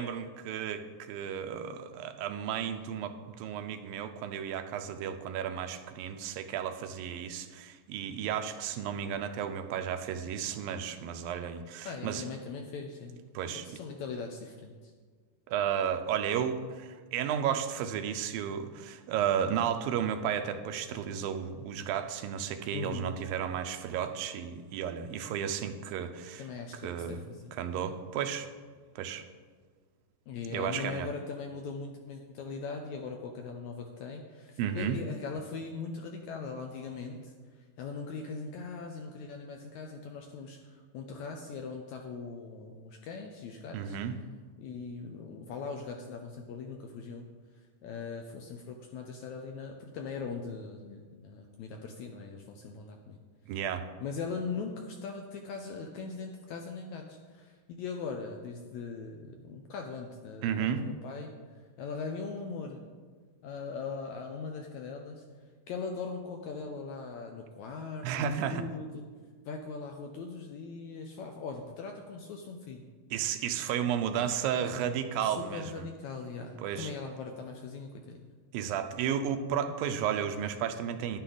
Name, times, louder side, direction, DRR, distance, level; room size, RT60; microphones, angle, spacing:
voice 1, 0.0-12.2 13.3-13.8 15.5-26.5 26.7-27.2 27.6-28.5 29.0-29.2 30.5-31.1 34.6-35.0 43.7-44.2 53.5-53.9 60.4-60.9 68.0-68.6 73.1-75.9 76.6-76.9 78.5-81.2, right 8 dB, 90° right, 8 dB, 2.4 m, -33 dB
voice 2, 11.8-13.2 13.4-14.9 22.7-23.1 26.4-27.5 30.3-44.0 44.6-47.2 47.5-53.2 54.0-62.9 63.4-65.2 65.7-69.0 69.4-72.8 75.2-78.3, left 4 dB, 80° left, 3 dB, 1.7 m, -40 dB
10.5 x 10.0 x 3.9 m, 1.5 s
omnidirectional pair, 4.0 m